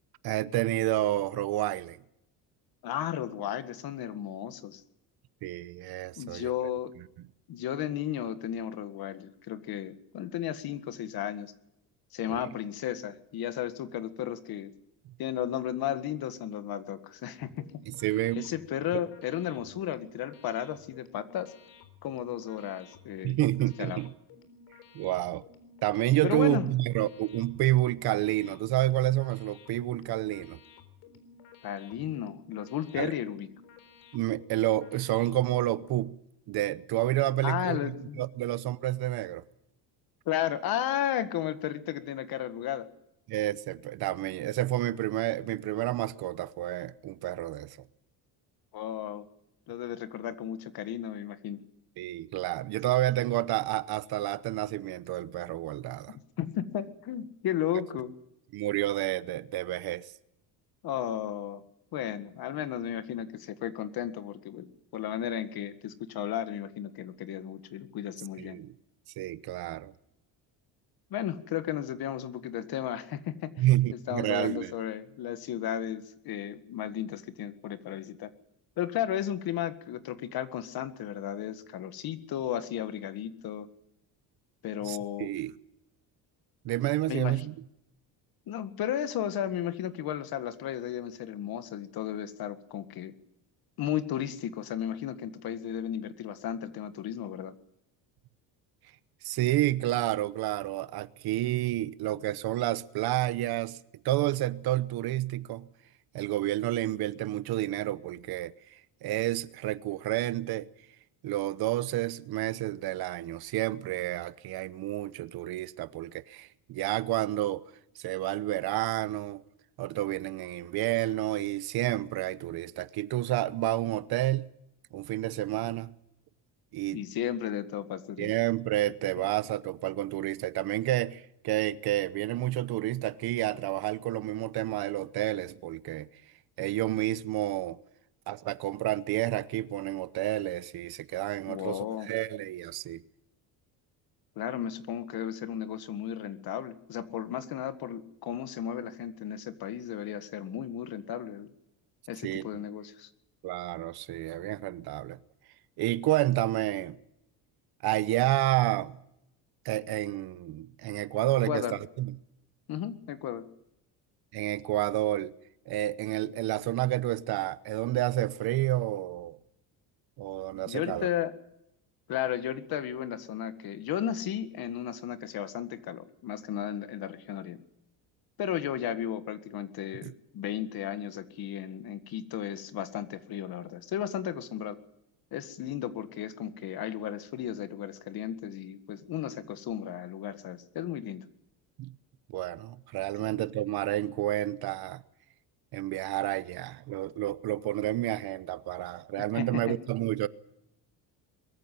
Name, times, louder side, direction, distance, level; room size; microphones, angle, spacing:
voice 1, 0.2-2.0 5.4-6.7 12.3-12.4 17.9-18.5 18.9-19.0 23.2-24.1 24.9-25.4 25.8-30.6 33.0-33.1 34.1-36.2 36.5-39.4 43.3-47.8 52.0-56.1 58.5-60.1 68.4-68.7 69.2-69.9 73.6-74.7 84.8-85.5 86.6-87.5 99.2-103.8 104.0-105.7 106.1-108.5 109.0-110.7 111.2-117.6 118.0-119.4 119.8-124.5 124.9-125.9 126.7-127.0 128.2-136.1 136.6-137.8 138.3-141.8 142.1-143.0 152.2-152.5 153.4-155.2 155.8-157.0 157.8-159.0 159.6-161.6 162.0-162.1 164.3-165.3 165.7-169.4 170.2-171.1 180.0-180.1 191.8-192.0 192.3-195.0 195.7-200.3, right 15 dB, 60° right, 1.0 m, -29 dB
voice 2, 2.8-4.8 6.2-6.9 7.5-11.5 12.1-14.7 15.2-17.6 18.4-21.5 22.0-23.4 23.8-24.0 26.2-26.7 31.6-33.5 37.4-38.2 40.3-42.9 48.7-49.2 49.7-51.6 56.1-58.1 60.8-61.6 61.9-68.6 71.1-73.5 74.1-78.3 78.8-83.7 84.6-85.3 87.1-87.4 88.5-93.1 93.8-97.5 126.9-128.3 141.5-142.1 144.4-151.5 152.1-153.1 161.5-161.7 162.7-163.4 170.7-171.3 172.1-177.6 178.4-184.8 185.3-191.2 193.2-193.3 199.3-199.8, left 10 dB, 60° left, 1.9 m, -34 dB
sound 1, 17.4-35.9, left 6 dB, 80° left, 4.2 m, -55 dB
22.5 x 14.5 x 9.2 m
cardioid pair, 135°, 42 cm